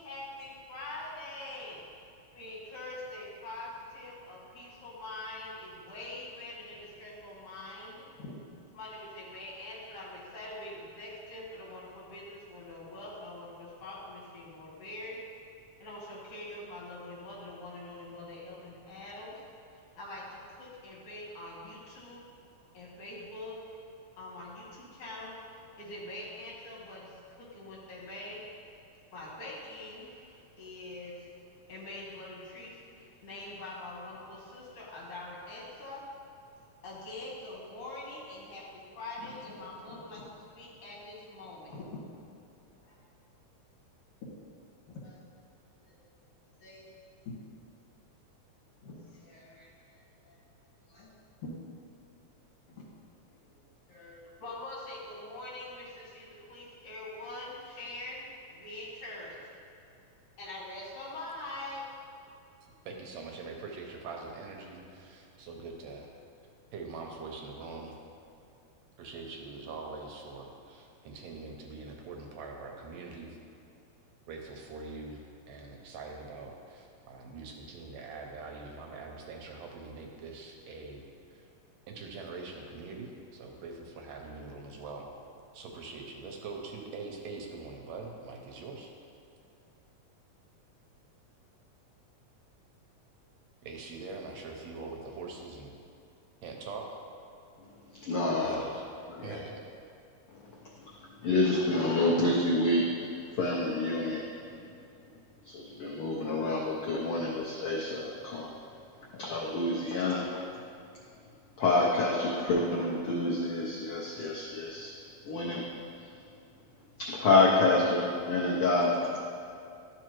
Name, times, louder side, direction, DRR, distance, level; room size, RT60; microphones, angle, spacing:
voice 1, 0.0-1.8 2.3-8.4 8.7-15.2 15.8-19.4 20.0-22.2 22.7-23.7 24.2-25.4 25.8-28.4 29.1-31.3 31.7-36.0 36.8-42.0 42.8-43.0 44.2-44.3 44.9-45.2 45.9-46.0 46.6-46.9 48.8-49.7 50.2-50.4 50.9-51.1 51.4-51.5 52.8-52.9 53.3-53.6 53.9-58.3 58.5-59.4 60.4-61.9, left 2 dB, 65° left, -5 dB, 2.4 m, -44 dB
voice 2, 62.9-66.1 66.7-67.9 69.0-73.4 74.3-75.2 75.5-81.0 81.9-85.1 85.5-88.9 93.6-95.7 96.4-96.9 98.4-98.8 99.2-99.6, right 4 dB, 75° right, 1 dB, 1.9 m, -43 dB
voice 3, 98.0-98.6 99.1-99.4 101.2-104.7 105.4-108.6 109.2-110.2 111.6-114.9 115.2-115.6 117.1-119.2, left 2 dB, 85° left, -4 dB, 1.2 m, -28 dB
12.0 x 4.7 x 3.0 m, 2.6 s
omnidirectional pair, 3.3 m